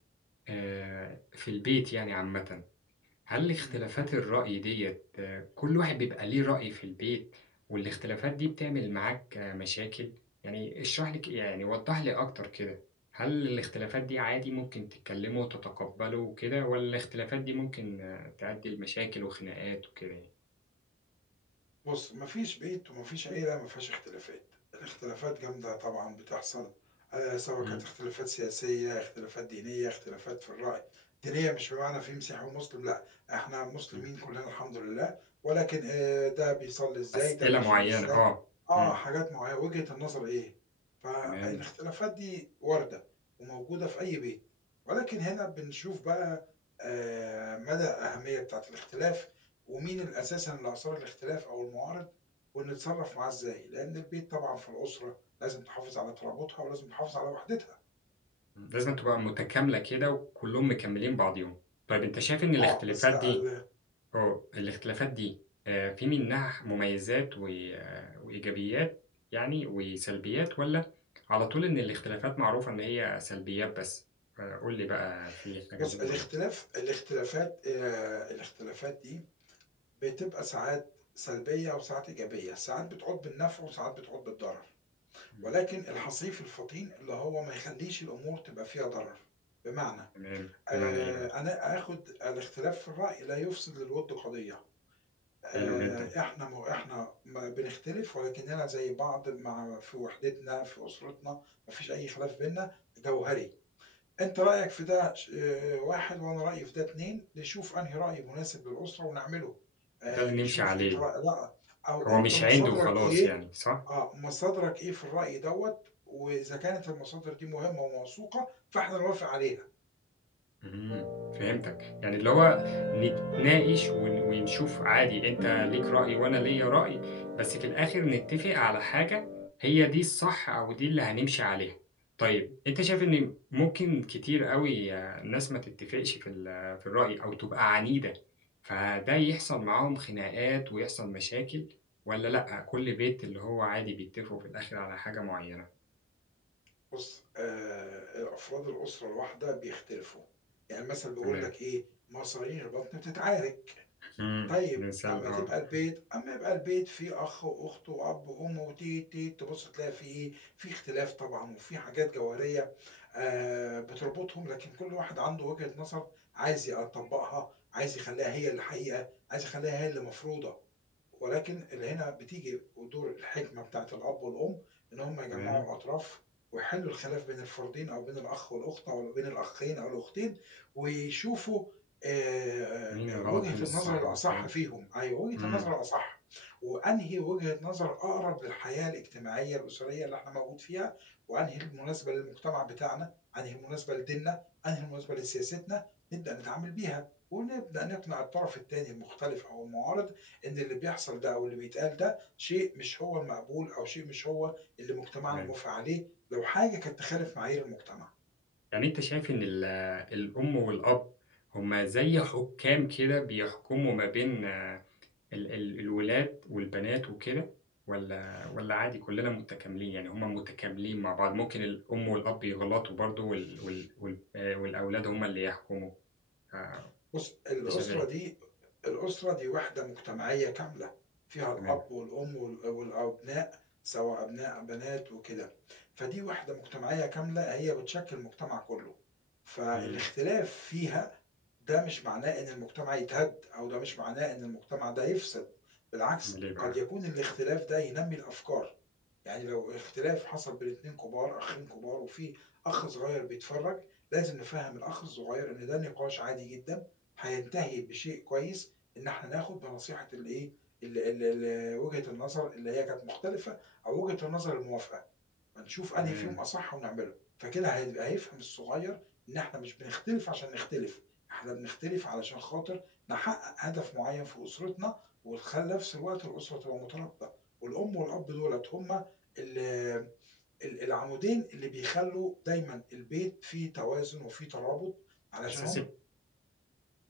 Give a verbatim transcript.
آآ في البيت يعني عامةً، هل إمم. اختلافات الرأي ديّة كل واحد بيبقى ليه رأي في البيت والاختلافات دي بتعمل معاك مشاكل؟ يعني اشرح لي ك يعني وضّح لي أكتر كده، هل الاختلافات دي عادي ممكن تتكلموا وتتقبّلوا وكده والّا الاختلافات دي ممكن تأدّي لمشاكل وخناقات وكده يعني؟ بُص، ما فيش بيت وما فيش عيلة ما فيهاش اختلافات، الاختلافات جامدة طبعًا بتحصل، آآ سواء كانت إمم، اختلافات سياسية، اختلافات دينية، اختلافات في الرأي. دينية مش بمعنى في مسيحي ومسلم لأ، إحنا إمم، مسلمين كلنا الحمد لله، ولكن آآ ده بيصلّي إزاي، ده أسئلة بيصوم معيّنة إزاي، آه، آه، إمم، حاجات معيّنة، وجهة النظر إيه. تمام، فالاختلافات دي واردة وموجودة في أي بيت، ولكن هنا بنشوف بقى آآ مدى الأهمية بتاعة الاختلاف، ومين ال أساسًا اللي أثار الاختلاف أو المعارض، ونتصرّف معاه إزاي، لأن البيت طبعًا في الأسرة لازم تحافظ على ترابطها ولازم تحافظ على وحدتها. إمم، لازمًا تبقى متكاملة كده وكلّهم مكمّلين بعضيهم. طيب أنت شايف إن آه، بس الاختلافات بقى دي ال آه، الاختلافات دي آآ في منها ح مميزات و وإيجابيات يعني وسلبيات والّا على طول إن الاختلافات معروفة إن هي سلبيات بس؟ فقُل لي بقى في حاجة بُص، منهم والّا الاختلاف الاختلافات آآ الاختلافات دي بتبقى ساعات سلبية وساعات إيجابية، ساعات بتعود بالنفع وساعات بتعود بالضرر. إمم، ولكن الحصيف الفطين اللي هو ما يخلّيش الأمور تبقى فيها ضرر، بمعنى تمام، بمعنى إيه بقى؟ آآ أنا آخُد الاختلاف في الرأي لا يفسد للوِد قضية. حلو جدًا، آآ إحنا م إحنا ما بنختلف ولكننا زي بعض مع في وحدتنا، في أسرتنا، ما فيش أي خلاف بيننا جوهري. أنت رأيك في ده ش آآ واحد وأنا رأيي في ده اتنين، نشوف أنهي رأي مناسب للأسرة ونعمله. ده اللي آآ نمشي نشوف إيه عليه، طرا لأ، أو هو أنت مش عِند مصادرك وخلاص إيه، يعني، صح؟ آه، مصادرك إيه في الرأي دوّة، وإذا كانت المصادر دي مهمة وموثوقة، فإحنا نوافق عليها. اهم، فهمتك، يعني اللي هو نتناقش ون ونشوف عادي أنت ليك رأي وأنا ليّا رأي، بس في الآخر نتفق على حاجة هي دي الصح أو دي اللي هنمشي عليها. طيب أنت شايف إن ممكن كتير أوي الناس ما تتفقش في ال في الرأي أو تبقى عنيدة، فده يحصل معاهم خناقات ويحصل مشاكل والّا لأ، كل بيت اللي هو عادي بيتفقوا في الآخر على حاجة معينة؟ بُص، آآ أفراد الأسرة الواحدة بيختلفوا، يعني المثل بيقول تمام، لك إيه، مصارين البطن بتتعارك. إمم، طيب مثال أمّا آه، تبقى البيت أمّا يبقى البيت فيه أخ وأخت وأب وأم وتيت، تيت، تبُص تلاقي في إيه، في اختلاف طبعًا وفي حاجات جوهرية آآ بتربطهم، لكن كل واحد عنده وجهة نظر عايز يطبّقها، عايز يخلّيها هي الحقيقة، عايز يخلّيها هي اللي مفروضة. ولكن اللي هنا بتيجي ودور الحكمة بتاعة الأب والأم إن هم يجمّعوا تمام، الأطراف ويحلّوا الخلاف بين الفردين أو بين الأخ والأخت أو بين الأخين أو الأختين، ويشوفوا آآ مين الغلط وجهة مين النظر الصح الأصح والكلام فيهم، أيوه، وجهة النظر إمم. الأصح، وأنهي وجهة نظر أقرب للحياة الاجتماعية الأسرية اللي إحنا موجود فيها، وأنهي المناسبة للمجتمع بتاعنا، أنهي المناسبة لديننا، أنهي المناسبة لسياستنا، نبدأ نتعامل بيها، ونبدأ نقنع الطرف التاني المختلف أو المعارض إن اللي بيحصل ده أو اللي بيتقال ده شيء مش هو المقبول أو شيء مش هو اللي مجتمعنا تمام. موافق عليه، لو حاجة كانت تخالف معايير المجتمع. يعني أنت شايف إن ال الأم والأب هُم زي حُكّام كده بيحكموا ما بين ال ال الولاد والبنات وكده والّا والّا عادي كُلّنا متكاملين، يعني هُم متكاملين مع بعض، ممكن الأم والأب يغلطوا برضه وال وال وال آآ والأولاد هُم اللي يحكموا، فأنت بُص، شايف الأسرة إيه؟ دي الأسرة دي وحدة مجتمعية كاملة، فيها تمام، الأب والأم وال والأبناء، سواء أبناء، بنات وكده، فدي وحدة مجتمعية كاملة هي بتشكِّل المجتمع كُلّه، إمم، فالاختلاف فيها ده مش معناه إن المجتمع يتهد، أو ده مش معناه إن المجتمع ده يفسد، بالعكس ليه قد بقى؟ يكون الاختلاف ده ينمّي الأفكار، يعني لو اختلاف حصل بين اتنين كبار، أخين كبار وفي أخ صغير بيتفرّج، لازم نفهّم الأخ الصغير إن ده نقاش عادي جدًا، هينتهي بشيء كويس، إن إحنا ناخد بنصيحة الإيه، ال ال ال وجهة النظر اللي هي كانت مختلفة أو وجهة النظر الموافقة، فنشوف أنهي فيهم تمام، أصح ونعمله، فكده هيبقى هيفهم الصغير إن إحنا مش بنختلف عشان نختلف، إحنا بنختلف علشان خاطر نحقق هدف معيّن في أسرتنا، وخ نفس الوقت الأسرة تبقى مترابطة، والأم والأب دُولة هُم ال ال العمودين اللي بيخلّوا دايمًا البيت فيه توازن وفيه ترابط، علشان أساس هم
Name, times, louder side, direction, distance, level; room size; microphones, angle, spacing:
voice 1, 0.5-2.6 3.3-4.9 5.2-7.4 7.7-10.1 10.4-12.7 13.1-20.2 27.6-27.8 33.9-34.0 37.4-38.3 38.8-38.9 41.2-41.6 58.6-61.5 61.9-63.4 64.1-65.3 65.7-68.9 69.3-70.8 71.3-74.0 74.4-76.2 85.3-85.5 90.2-90.5 90.7-91.2 95.5-96.1 110.2-111.0 112.0-113.8 120.6-121.1 121.3-129.2 129.6-131.7 132.2-138.1 138.6-141.6 142.1-145.6 151.2-151.5 154.2-154.5 154.8-155.5 175.3-175.6 182.9-184.4 185.4-185.6 205.3-205.5 208.7-211.0 211.5-214.8 215.3-217.4 217.9-225.9 226.5-226.9 227.7-228.0 231.6-231.7 239.7-240.0 246.3-246.7 266.0-266.3 285.5-285.8, left 3 dB, 65° left, 1.2 m, -31 dB
voice 2, 21.8-24.4 24.7-26.7 27.1-35.1 35.4-38.2 38.7-40.5 41.0-43.0 43.4-44.3 44.9-46.4 46.8-49.2 49.7-52.1 52.5-55.1 55.4-57.7 62.6-63.6 75.2-79.2 80.0-80.8 81.1-84.7 85.1-89.2 89.6-90.1 90.3-94.6 95.4-101.3 101.7-102.7 103.0-103.5 103.8-109.5 110.0-111.5 111.8-113.3 113.9-115.7 116.1-118.4 118.7-119.6 146.9-150.2 150.7-151.8 152.1-153.5 154.5-166.0 166.3-167.4 167.7-169.0 169.3-170.5 171.2-174.6 174.9-176.2 176.5-181.6 182.0-193.1 193.3-194.3 194.6-195.8 196.1-197.0 197.3-204.5 204.8-206.0 206.3-208.1 218.3-218.5 223.6-223.8 226.7-226.8 227.1-228.3 228.8-230.9 231.3-233.5 233.8-238.9 239.5-241.1 241.7-245.5 245.9-246.3 246.6-248.7 249.2-253.8 254.1-256.8 257.2-258.6 258.9-260.5 260.8-265.0 265.5-267.1 267.4-269.0 269.3-271.0 271.3-272.8 273.1-274.9 275.2-277.1 277.6-279.0 279.3-280.3 280.6-284.9 285.3-285.8, left 2 dB, 40° left, 1.7 m, -35 dB
sound 1, 120.9-129.5, left 2 dB, 70° right, 0.9 m, -34 dB
4.3 x 2.5 x 2.9 m
head